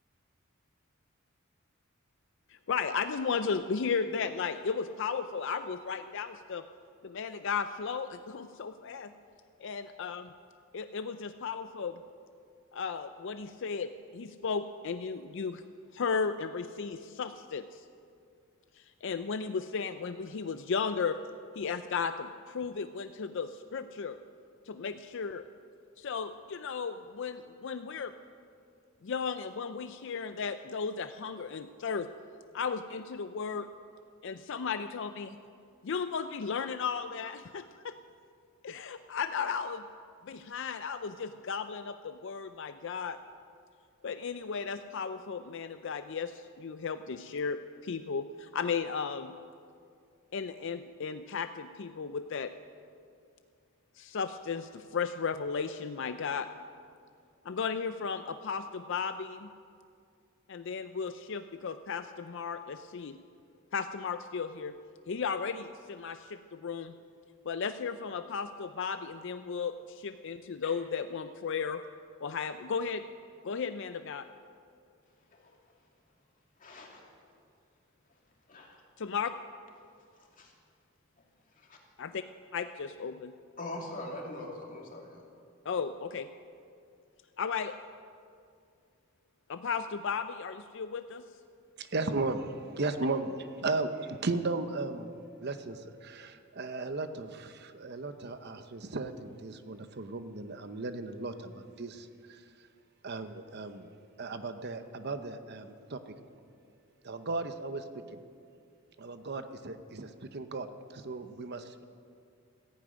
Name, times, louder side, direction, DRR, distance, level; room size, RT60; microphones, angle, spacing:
voice 1, 2.7-6.6 7.0-9.1 9.6-10.3 10.7-12.0 12.7-15.6 15.9-17.8 18.8-21.2 21.6-24.2 24.7-25.4 26.0-28.1 29.0-32.1 32.5-33.7 34.2-35.4 35.8-37.9 38.6-39.8 40.2-43.2 44.0-49.3 50.3-52.5 54.0-56.5 57.5-59.5 60.5-63.2 63.7-64.7 65.1-67.0 67.4-71.8 72.2-73.0 73.4-74.3 79.0-79.3 82.0-82.2 82.5-83.3 85.6-86.3 87.4-87.7 89.5-91.2, left 5 dB, 60° left, 10 dB, 0.5 m, -35 dB
voice 2, 76.6-77.1 78.5-78.8 80.1-80.5 81.2-81.8 83.6-85.2, left 1 dB, 40° left, -1 dB, 2.6 m, -43 dB
voice 3, 91.8-95.1 95.4-102.4 103.0-103.9 104.2-106.0 107.0-108.2 109.0-111.8, right 3 dB, 50° right, 9 dB, 0.8 m, -36 dB
15.0 x 10.0 x 9.0 m, 2.3 s
head